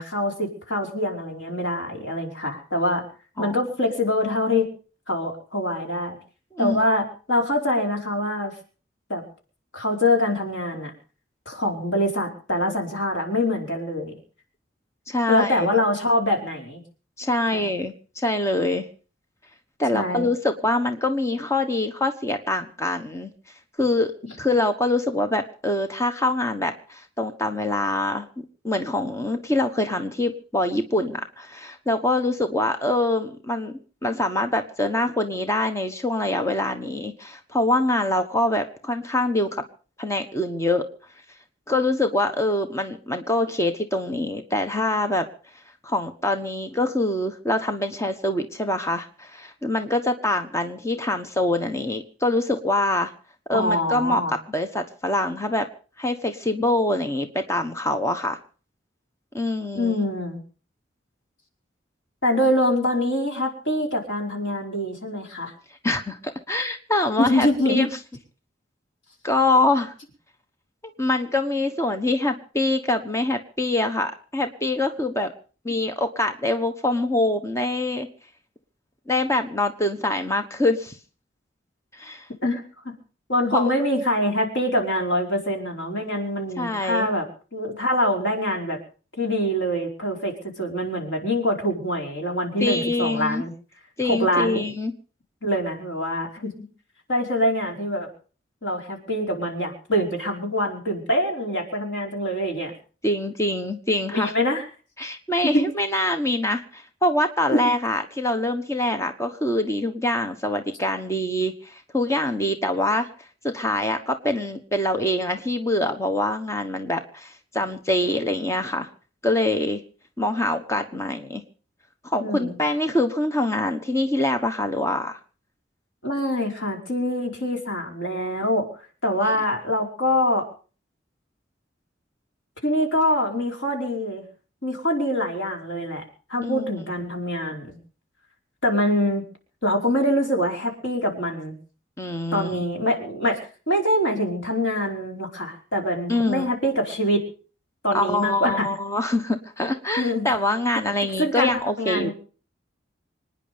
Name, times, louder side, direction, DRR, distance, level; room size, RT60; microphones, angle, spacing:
voice 1, 0.0-3.0 3.4-4.7 5.1-6.2 6.6-8.5 9.1-9.2 9.7-10.9 11.5-14.1 15.3-16.8 17.5-17.7 19.9-20.3 53.5-54.3 59.7-60.4 62.2-65.5 67.2-67.9 82.4-82.9 83.3-87.3 87.5-88.8 89.2-93.5 94.0-94.6 95.4-96.7 97.1-98.1 98.6-102.7 104.1-104.6 105.5-105.7 107.5-107.6 122.2-122.6 126.0-128.7 129.0-130.5 132.6-134.2 134.6-136.0 136.3-137.7 138.6-139.2 139.6-141.6 142.3-143.4 143.7-147.2 147.8-148.7 150.0-150.3 151.2-151.5 151.8-152.1, left 1 dB, 90° left, 1 dB, 4.8 m, -24 dB
voice 2, 15.1-15.7 17.2-18.8 19.8-23.3 23.8-24.1 24.4-28.3 28.6-39.6 40.0-40.8 41.7-45.2 45.8-53.1 53.5-54.2 54.5-55.6 56.0-58.4 59.3-59.9 65.8-67.9 69.2-69.9 71.0-75.3 75.6-78.1 79.1-81.0 81.9-82.3 83.5-83.7 86.6-87.1 92.6-93.4 94.0-94.9 103.0-104.3 105.0-113.1 113.4-118.9 119.2-119.8 120.2-121.4 122.0-125.2 136.4-136.6 142.0-142.6 146.1-146.5 147.9-152.1, left 1 dB, 15° left, 7 dB, 1.2 m, -24 dB
25.5 x 10.0 x 5.2 m, 0.39 s
head